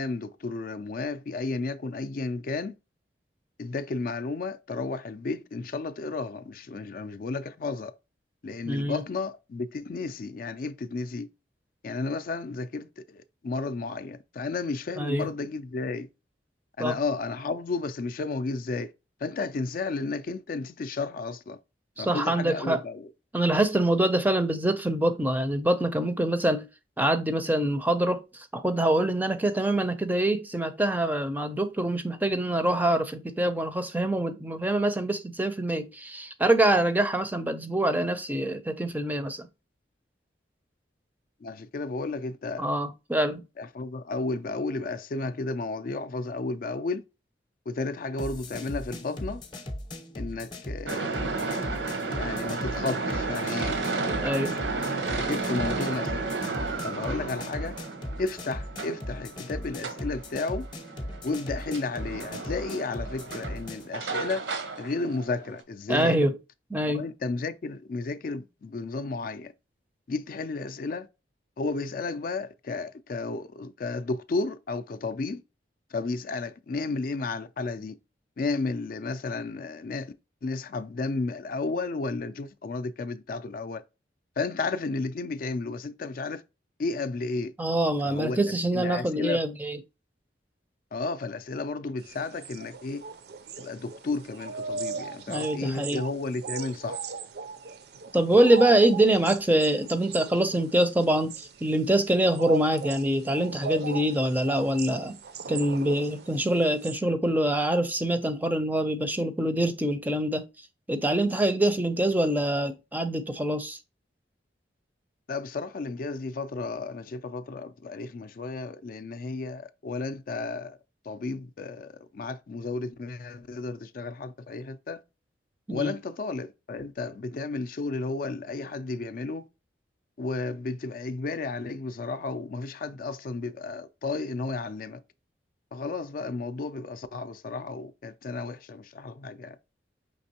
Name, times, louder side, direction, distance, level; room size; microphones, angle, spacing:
voice 1, 0.0-2.7 3.6-7.9 8.4-11.3 11.8-16.1 16.8-18.9 19.2-21.6 22.0-23.1 41.4-42.7 43.6-47.0 47.7-49.4 50.2-51.1 52.1-53.7 55.2-56.3 56.8-57.8 58.2-60.7 61.2-64.4 64.8-66.2 66.9-69.5 70.1-71.1 71.6-75.4 75.9-78.0 78.4-80.1 80.4-83.8 84.4-86.4 86.8-87.5 88.0-88.4 88.7-89.4 90.9-93.0 93.6-97.0 115.3-120.8 121.1-125.0 125.7-129.5 130.2-135.0 135.7-139.6, left 3 dB, 50° left, 0.4 m, -33 dB
voice 2, 8.7-9.0 15.0-15.3 16.8-17.0 22.0-22.8 23.3-26.7 27.0-39.5 42.6-43.4 54.2-54.6 65.9-66.4 66.7-67.1 87.6-89.8 95.3-96.0 98.1-105.2 105.5-110.5 110.9-113.8 125.7-125.9, right 1 dB, 10° right, 0.5 m, -25 dB
sound 1, 48.2-63.9, left 1 dB, 25° left, 0.7 m, -38 dB
sound 2, 50.9-65.6, right 3 dB, 85° right, 0.8 m, -33 dB
sound 3, 92.0-107.0, right 5 dB, 60° right, 0.4 m, -38 dB
5.3 x 3.3 x 2.8 m
head